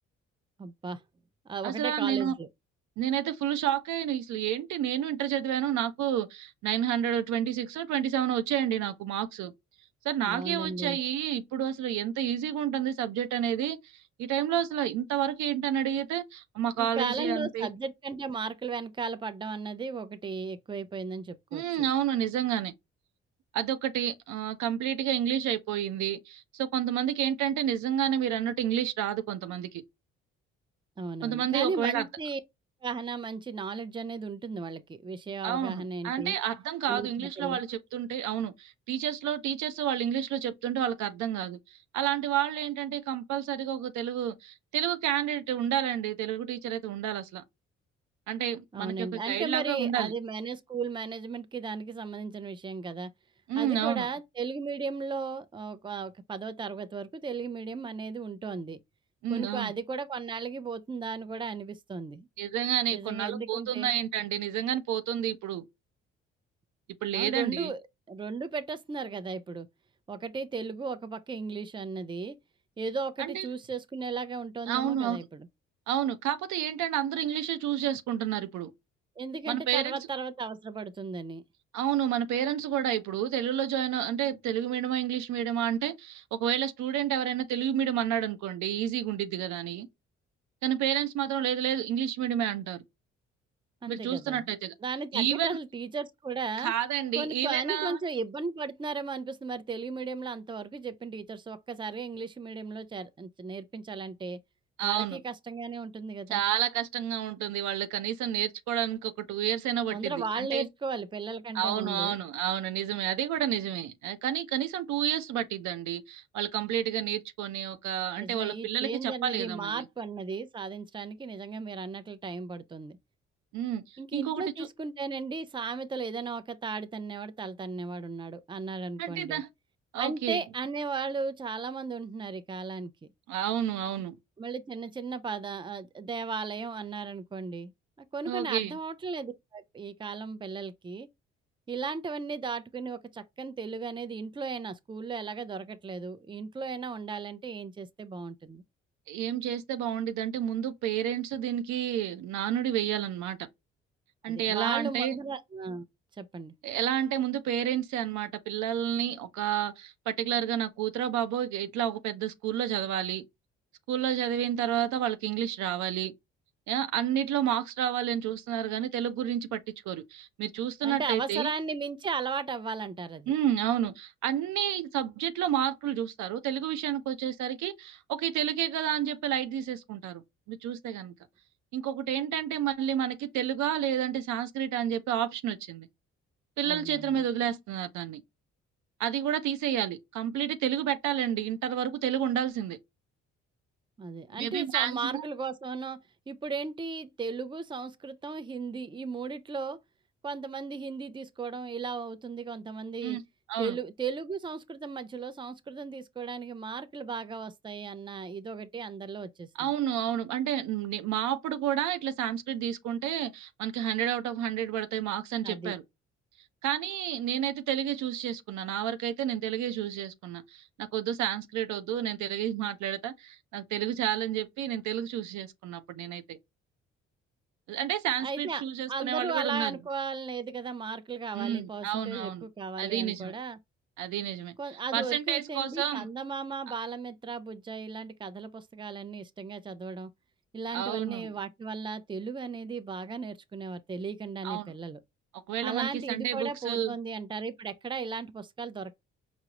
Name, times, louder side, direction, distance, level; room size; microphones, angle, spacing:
voice 1, 0.6-1.0 1.5-2.5 10.3-11.0 16.8-21.9 31.0-32.4 32.8-36.3 36.9-37.6 48.7-53.1 53.6-58.8 59.3-62.3 62.9-63.9 67.1-69.7 70.1-72.4 72.8-75.5 79.2-81.4 93.8-94.5 94.8-96.7 97.2-104.4 104.8-106.4 109.9-112.2 118.2-123.0 124.0-129.4 130.0-132.9 134.4-137.7 138.1-141.1 141.7-148.6 154.2-155.9 156.2-156.5 170.8-173.3 186.6-187.2 194.0-199.8 200.2-203.2 203.6-209.7 215.4-215.7 228.2-228.6 228.9-233.6 234.6-240.1 240.5-245.0 245.6-248.9, right 5 dB, 15° right, 0.5 m, -36 dB
voice 2, 1.6-2.3 3.0-9.5 10.0-17.7 21.5-22.7 23.5-29.8 31.2-32.1 35.4-47.4 48.3-50.1 53.5-54.1 59.2-59.7 62.4-65.6 67.0-67.7 73.2-73.5 74.7-75.2 75.9-78.7 79.5-80.0 81.7-89.9 90.6-92.8 93.9-94.7 95.1-95.6 96.6-98.0 104.8-105.2 106.3-110.7 111.5-119.8 123.5-124.7 129.0-129.5 129.9-130.4 133.3-134.2 138.3-138.8 149.1-153.5 154.2-155.1 156.6-163.2 163.9-166.1 166.7-171.5 173.3-180.2 180.5-181.1 181.7-185.9 186.6-188.2 189.0-192.8 194.4-195.2 203.0-203.2 203.5-203.8 209.6-215.8 216.6-226.4 227.7-229.8 231.3-232.5 232.8-233.3 234.0-234.6 234.9-236.1 236.7-236.8 240.7-241.3 244.4-244.7 245.3-246.9, right 10 dB, 70° right, 0.6 m, -30 dB
4.6 x 2.0 x 2.9 m
hypercardioid pair, 55°, 30 cm